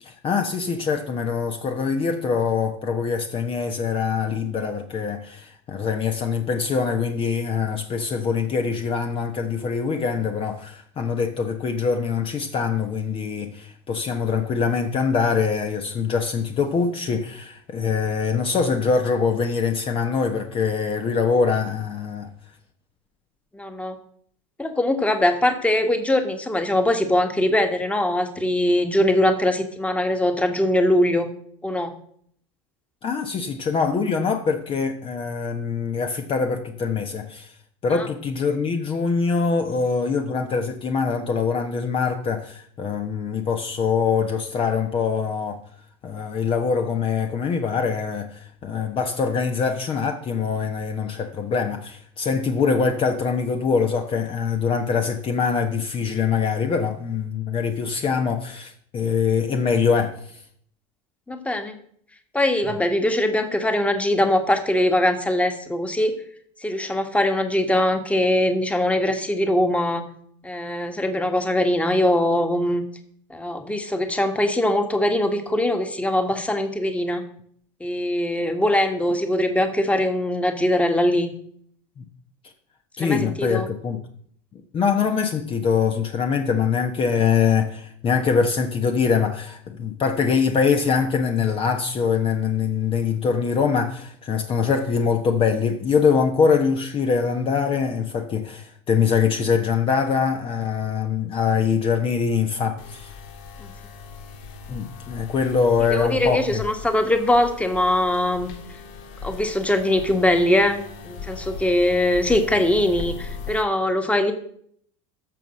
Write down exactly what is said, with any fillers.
Ah, sì, sì, certo, me lo scordo di dirtelo, proprio che questa mia era libera perché eh, sai, i miei stanno in pensione, quindi eh, spesso e volentieri ci vanno anche al di fuori del weekend, però hanno detto che quei giorni non ci stanno, quindi possiamo tranquillamente andare. Io ho già sentito Pucci, eh, non so se Giorgio può venire insieme a noi perché lui lavora. eh, No, no. Però comunque, vabbè, a parte quei giorni, insomma, diciamo, poi si può anche ripetere, no? Altri giorni durante la settimana, che ne so, tra giugno e luglio, o no? Ah, sì, sì, cioè no, luglio no perché ehm, è affittata per tutto il mese, però Ah, tutti i giorni di giugno, eh, io durante la settimana, tanto lavorando in smart, ehm, mi posso giostrare un po' eh, il lavoro come, come mi pare, eh, basta organizzarci un attimo e, e non c'è problema. Senti pure qualche altro amico tuo, lo so che eh, durante la settimana è difficile magari, però mm, magari più siamo eh, e meglio è. va bene. Poi, vabbè, mi piacerebbe anche fare una gita, mo, a parte le vacanze all'estero, così se riusciamo a fare una gita anche, diciamo, nei pressi di Roma, eh, sarebbe una cosa carina. Io, mm, eh, ho visto che c'è un paesino molto carino, piccolino, che si chiama Bassano in Teverina e volendo si potrebbe anche fare una gitarella lì. L'hai mai Sì, ma poi sentito? ecco appunto. No, non l'ho mai sentito sinceramente, ma neanche, neanche per sentito dire, ma a parte che i paesi anche nel, nel Lazio e nel- nel- nei dintorni di Roma ce ne stanno certi di molto belli. Io devo ancora riuscire ad andare, infatti te mi sa che ci sei già andata, ehm, ai Giardini di Ninfa. Ah, sì. Mm, eh, quello Sì, era devo un dire che io po'. ci sono stata tre volte, ma ho visto giardini più belli, eh? Nel senso che sì, carini, però lo fai lì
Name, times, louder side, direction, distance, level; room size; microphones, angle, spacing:
voice 1, 0.0-22.3 33.0-37.5 37.8-45.6 46.0-60.4 82.0-82.1 83.0-84.0 84.7-103.1 104.7-106.6, left 5 dB, 35° left, 1.1 m, -23 dB
voice 2, 23.5-23.9 24.6-31.3 31.6-31.9 37.9-38.1 61.3-61.7 62.3-66.1 66.6-70.0 70.4-72.8 73.3-77.2 77.8-81.3 83.0-83.7 103.6-103.7 105.9-108.5 109.2-114.3, left 1 dB, 10° left, 1.6 m, -22 dB
sound 1, 102.8-113.6, left 5 dB, 65° left, 1.9 m, -38 dB
14.0 x 5.4 x 6.3 m
supercardioid pair, 110°, 16 cm